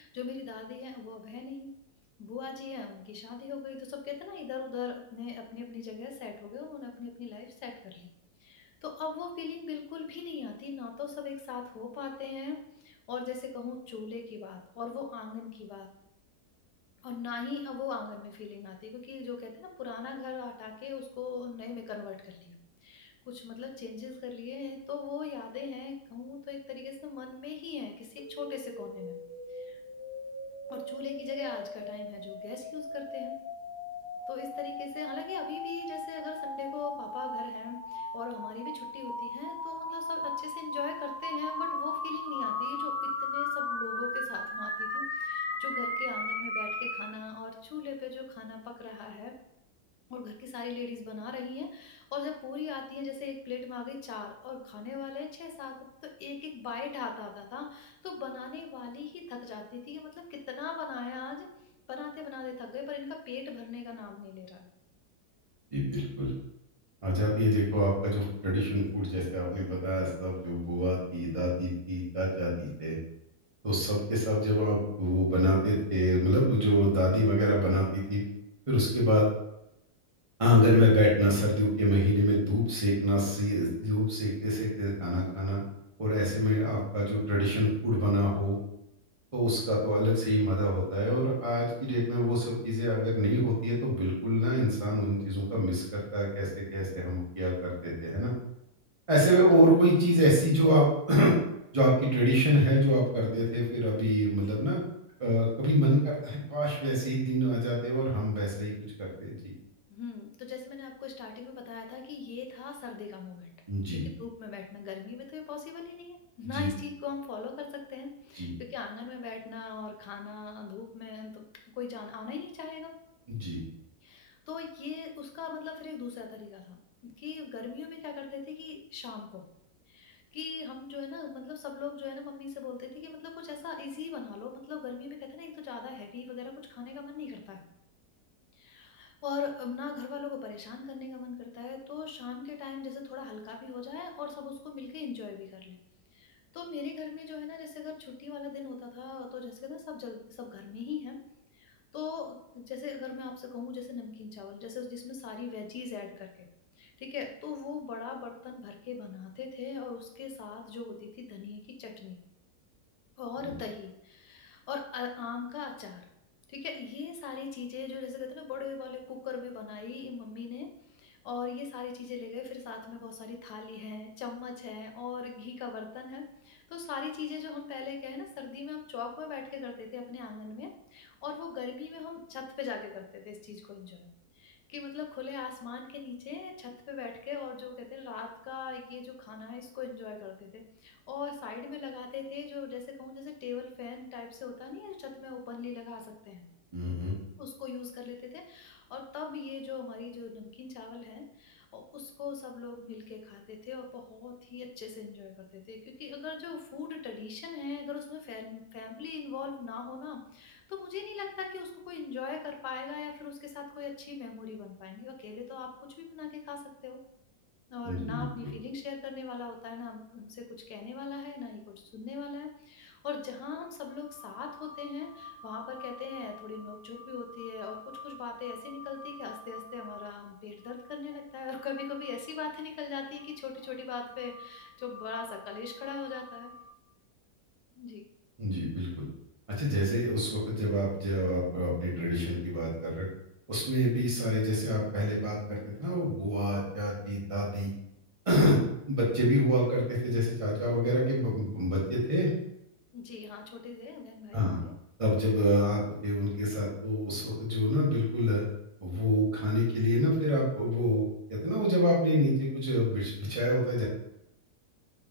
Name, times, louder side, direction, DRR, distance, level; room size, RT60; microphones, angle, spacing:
voice 1, 0.0-1.7 2.2-8.1 8.4-15.9 17.0-29.2 29.5-29.8 30.7-33.4 34.3-49.4 50.1-55.8 56.0-61.5 61.9-64.7 99.2-99.3 109.9-113.5 113.9-121.4 121.8-122.9 124.0-129.5 129.9-137.6 138.6-145.8 146.1-151.2 151.5-156.5 156.8-162.2 163.2-166.1 166.5-184.1 184.4-196.5 197.4-215.7 216.0-217.0 217.7-236.5 237.7-238.0 248.4-248.7 252.9-254.7, left 6 dB, 85° left, 3 dB, 1.2 m, -40 dB
sound 1, 28.2-47.1, left 2 dB, 60° left, 0.9 m, -37 dB
voice 2, 65.7-66.3 67.0-73.0 73.6-78.2 78.7-79.3 80.4-85.6 86.0-88.6 89.3-98.3 99.1-101.3 101.7-104.8 105.2-108.7 109.0-109.4 113.7-114.0 116.5-116.7 118.4-118.5 123.3-123.6 196.7-197.1 217.8-218.3 238.4-239.0 239.5-243.1 243.5-247.7 248.3-248.6 248.9-252.3 254.3-254.6 255.0-258.4 258.8-261.0 261.3-263.8, equal, 25° right, -5 dB, 0.9 m, -26 dB
sound 2, 223.9-232.4 233.1-236.7, left 4 dB, 30° left, 0.4 m, -49 dB
3.1 x 2.9 x 3.6 m, 0.82 s
omnidirectional pair, 1.7 m